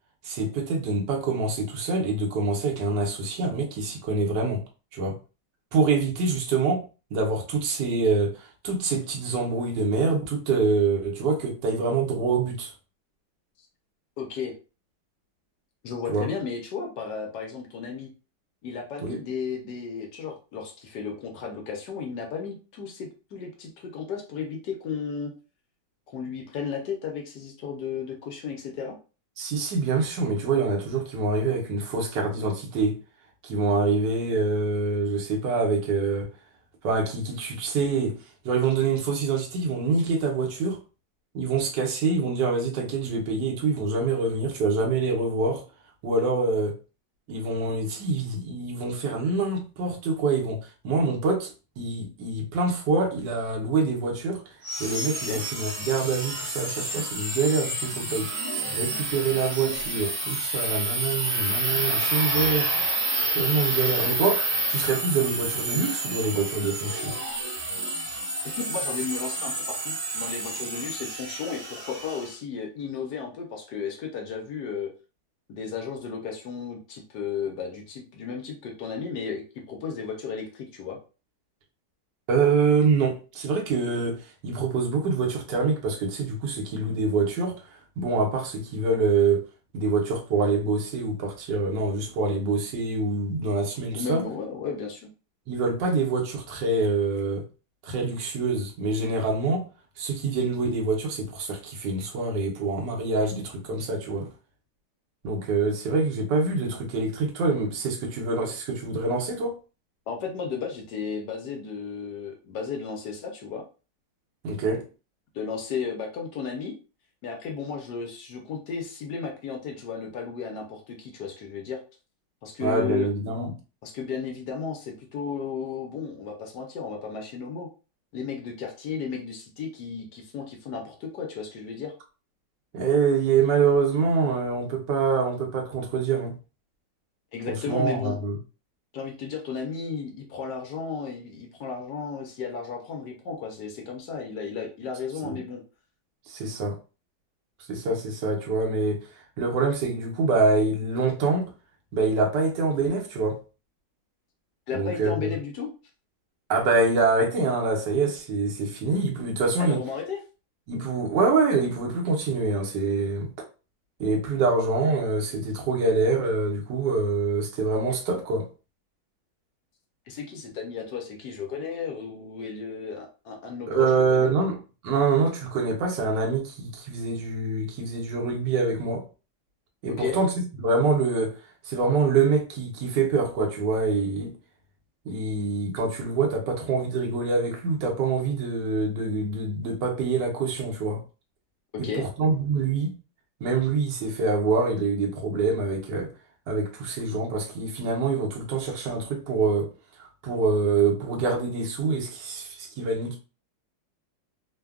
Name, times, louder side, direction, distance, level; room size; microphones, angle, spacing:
voice 1, 0.2-4.6 4.9-5.2 5.7-6.8 7.1-12.7 16.1-16.3 19.0-19.2 29.4-33.0 33.4-36.3 36.8-38.1 38.4-40.8 41.3-45.6 46.0-46.7 47.3-50.6 50.8-54.5 54.8-58.3 58.7-62.7 63.3-67.1 82.3-89.4 89.7-94.3 95.5-97.4 97.8-99.6 100.0-104.3 105.2-109.5 114.4-114.9 122.6-123.5 132.7-136.3 137.5-138.4 145.2-145.4 146.3-146.8 147.7-149.1 149.4-151.5 151.9-153.4 154.7-155.3 156.5-159.8 160.7-163.3 164.0-168.5 173.7-174.6 174.8-179.0 179.8-180.3 180.6-181.3 181.6-184.3 185.0-191.0 191.8-192.9 193.4-196.1 196.5-199.7 200.0-203.2, right 4 dB, 70° right, 1.3 m, -25 dB
voice 2, 14.2-14.5 15.8-18.1 18.6-25.3 26.1-29.0 55.2-55.4 68.6-74.9 75.5-79.4 79.7-81.0 93.9-95.1 110.1-113.6 115.3-116.7 117.2-121.8 122.4-123.1 123.8-127.7 128.1-131.9 137.3-138.2 138.9-145.6 154.7-155.7 159.6-160.2 170.1-174.3 179.9-180.2 191.8-192.1, left 6 dB, 70° left, 1.1 m, -34 dB
sound 1, 54.6-72.3, right 2 dB, 45° right, 1.0 m, -29 dB
3.3 x 2.2 x 2.3 m
omnidirectional pair, 2.1 m